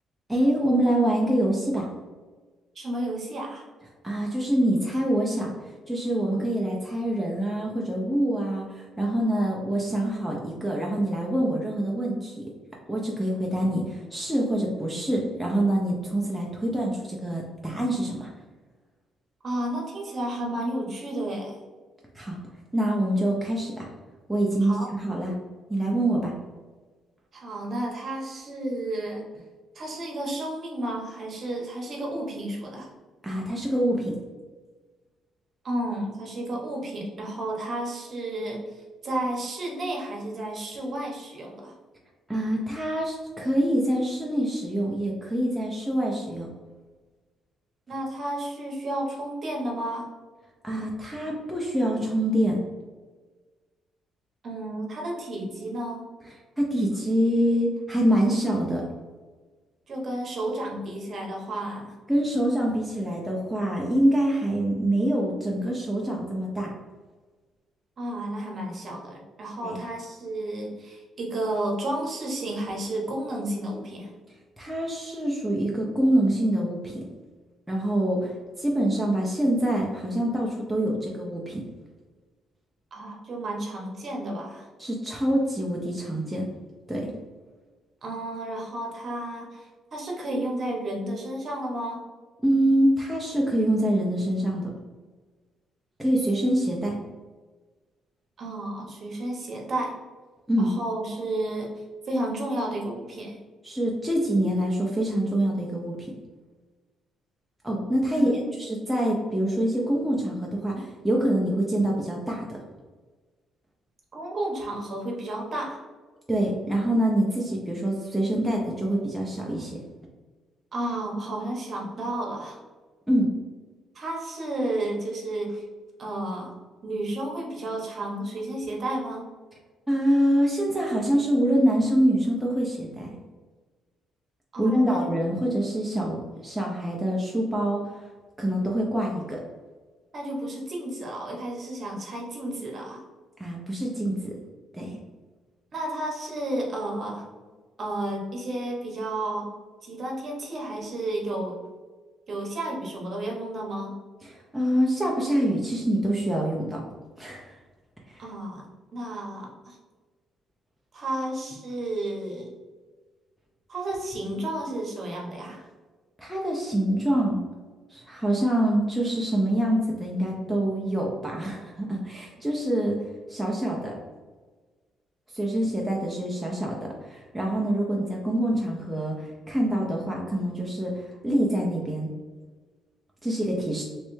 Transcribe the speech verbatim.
哎，我们来玩一个游戏吧。什么游戏啊？啊，就是你猜我想，就是我们可以来猜人啊或者物啊。然后呢，我想好一个，然后你来问我任何的问题，我只可以回答你是或者不是。然后呢，你从此来推断出这个答案是什么。啊，那听起来还蛮有趣的诶。好，那我们就开始吧。我已经想好好，了，你来问我吧。好，那它是它是一个生命吗？还是它是一个物品说的？啊，它是个物品。嗯，它是一个物品，然后它是在室内还是在室外使用的？啊，它可以在室内使用，也可以在室外使用。那它是需要充电的吗？啊，它不需要充电。嗯，它的体积呢？它体积还蛮小的。就跟手掌比起来的话，跟手掌比起来的话，应该还没有整个手掌这么大。啊，那还蛮小的。然后它对，是一个装饰性还是功能性的物品？它是属于一个功能性的物品，然后基本上吧，现在好像到处都有这个物品，啊，就蛮常见的吧。是超级无敌常见。对。嗯，然后它它是可以用在人的身上的吗？嗯，它是可以用在人的身上的，可以随身携带。啊，随身携带，然嗯，后是非常重要的一个物品。是这几年来说非常重要的一个物品。哦，那它也就是在比如说一些公共场合的话，有可能你会见到比较大的。公共场合会比较大。对，然后呢，你自己比如说随身带的就会比较小一些。啊，我好像想到了，嗯，它是就是呃，女生会比较常随身携带吗？啊，现在好像是无论男生女生都会携带，无论哦，那就老人或者是小小孩的书包，可能都会挂一个。那就不是镜子了。我一开始是想拆镜子的。啊，不是镜子。对。那它是呃呃一些比较极端天气，还是有有下雨什么都要用的吗？嗯，下不下雨其实你都需要用到。啊，那它是它的形状是什么样的呀？它的形状好像就是什么样子的应该都有吧，就是小小的。随身携带的是小小的，然后呢，如果你在公共场合看到的话，可能就是立在那边。这是一个提示。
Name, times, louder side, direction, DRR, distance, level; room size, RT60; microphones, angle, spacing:
voice 1, 0.3-1.9 4.0-5.5 5.9-12.5 12.9-18.3 22.1-22.4 22.7-23.9 24.3-25.4 25.7-26.3 33.2-34.2 42.3-46.5 50.6-52.6 56.6-58.8 62.1-66.7 69.6-69.8 74.6-77.0 77.7-78.3 78.6-81.6 84.8-86.5 86.9-87.1 92.4-94.7 96.0-97.0 100.5-100.7 103.6-106.0 107.6-112.6 116.3-119.8 123.1-123.3 129.9-133.2 134.6-138.0 138.4-139.4 143.4-144.3 144.7-145.0 154.2-156.8 157.2-157.6 158.1-158.2 166.2-167.4 167.9-173.0 173.3-173.9 175.3-182.1 183.2-183.8, right 1 dB, 5° right, -3 dB, 0.4 m, -25 dB
voice 2, 2.7-3.7 19.4-21.6 24.6-24.9 27.3-29.2 29.7-32.9 35.6-41.7 47.9-50.1 54.4-56.1 59.9-61.9 68.0-74.1 82.9-84.7 88.0-92.0 98.4-99.9 100.6-103.4 108.1-108.5 114.1-115.8 120.7-122.6 123.9-125.7 126.0-126.5 126.8-129.3 134.5-135.1 140.1-143.0 145.7-147.2 147.8-149.5 149.8-151.6 152.3-153.9 158.2-158.6 158.9-159.8 160.9-162.5 163.7-165.7, right 1 dB, 40° right, -1 dB, 0.9 m, -32 dB
3.1 x 3.1 x 3.1 m, 1.4 s
cardioid pair, 155°, 0 cm